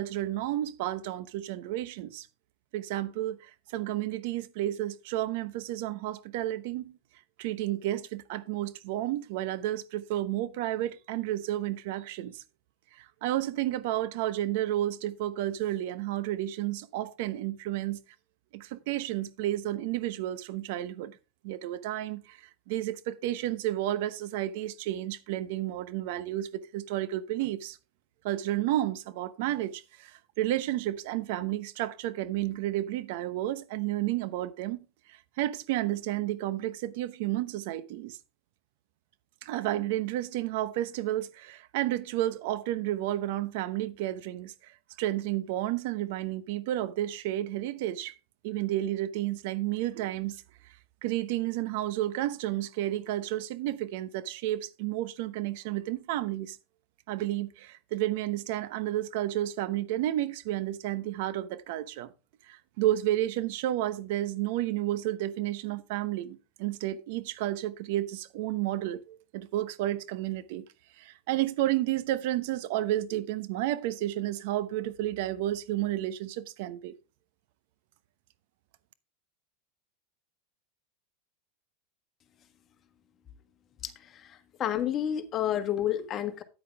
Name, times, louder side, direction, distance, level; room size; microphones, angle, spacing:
voice 1, 0.0-2.3 2.7-7.0 7.4-12.4 12.9-18.0 18.5-21.2 21.4-27.8 28.2-34.8 35.1-38.2 39.4-48.1 48.4-50.4 50.6-50.7 51.0-56.6 57.1-62.1 62.5-70.6 71.0-76.9, right 14 dB, 65° right, 0.9 m, -31 dB
voice 2, 83.8-86.4, left 10 dB, 35° left, 1.5 m, -30 dB
9.3 x 8.6 x 3.5 m
supercardioid pair, 120°, 0 cm